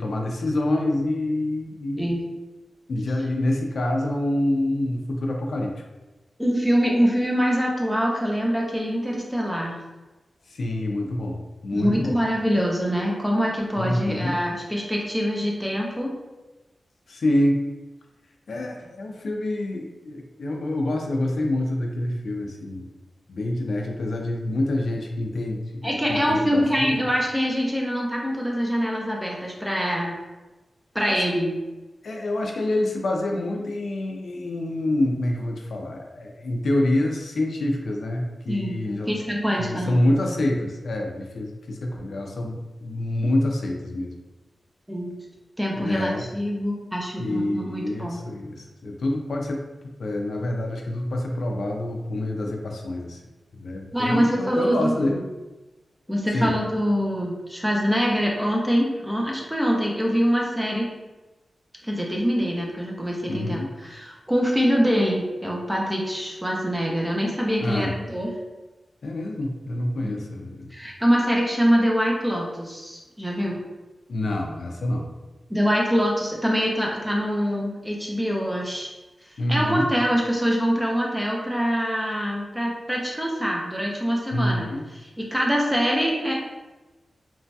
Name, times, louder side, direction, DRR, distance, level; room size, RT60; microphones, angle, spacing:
voice 1, 0.0-2.1 2.9-5.8 10.5-12.1 13.8-14.4 17.1-17.6 18.5-22.9 23.3-26.9 31.0-31.2 32.0-39.1 39.6-44.1 45.7-46.2 47.2-49.6 50.0-53.2 53.6-55.2 56.3-56.5 63.3-63.7 67.6-67.9 69.0-70.7 74.1-75.1 79.4-79.9 84.3-84.9, left 1 dB, 70° left, 1 dB, 0.4 m, -26 dB
voice 2, 2.0-2.3 6.4-9.7 11.7-16.1 25.8-30.2 30.9-31.5 38.5-40.4 44.9-45.1 45.6-48.2 53.9-55.2 56.1-60.9 61.8-68.3 70.0-70.1 70.7-73.6 75.5-78.9 79.5-84.7 85.2-86.3, equal, 5° right, -2 dB, 0.5 m, -24 dB
3.0 x 2.6 x 2.2 m, 1.1 s
wide cardioid pair, 160°, 0 cm